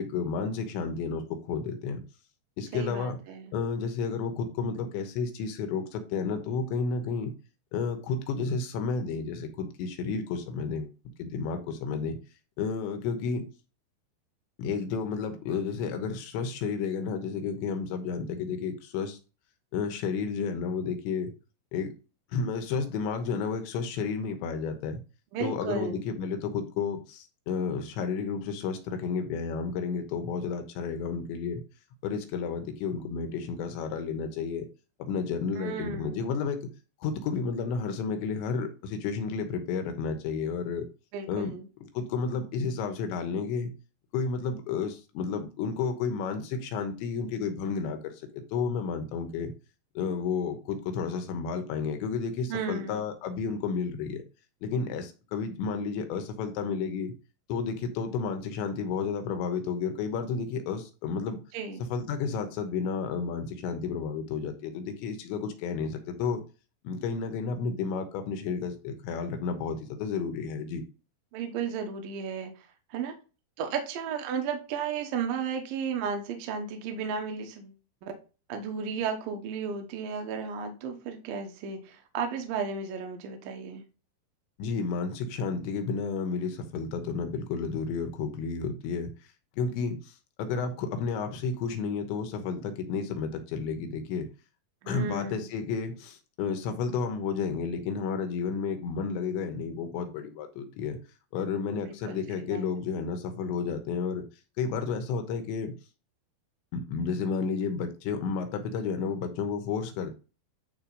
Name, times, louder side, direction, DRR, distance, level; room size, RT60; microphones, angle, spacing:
voice 1, 0.0-2.0 2.6-3.2 3.5-7.3 7.7-10.9 11.2-12.2 12.6-13.4 14.6-19.2 19.7-21.3 21.7-21.9 22.3-25.0 25.4-31.6 32.0-34.7 35.0-36.6 37.0-40.9 41.3-41.5 41.9-43.7 44.1-49.5 50.0-54.2 54.6-57.1 57.5-61.4 61.8-66.4 66.8-70.8 84.6-89.1 89.6-90.1 90.4-94.3 94.9-101.0 101.3-104.3 104.6-105.7 106.7-110.1, left 5 dB, 75° left, 6 dB, 3.2 m, -31 dB
voice 2, 2.7-3.5 25.3-26.0 35.6-36.3 41.1-41.6 52.5-53.1 61.5-61.8 71.3-72.7 72.9-73.2 73.6-78.1 78.5-83.8 94.8-95.5 102.1-102.2 102.5-102.6, right 6 dB, 80° right, 5 dB, 2.0 m, -34 dB
11.0 x 3.9 x 3.9 m, 0.33 s
omnidirectional pair, 5.6 m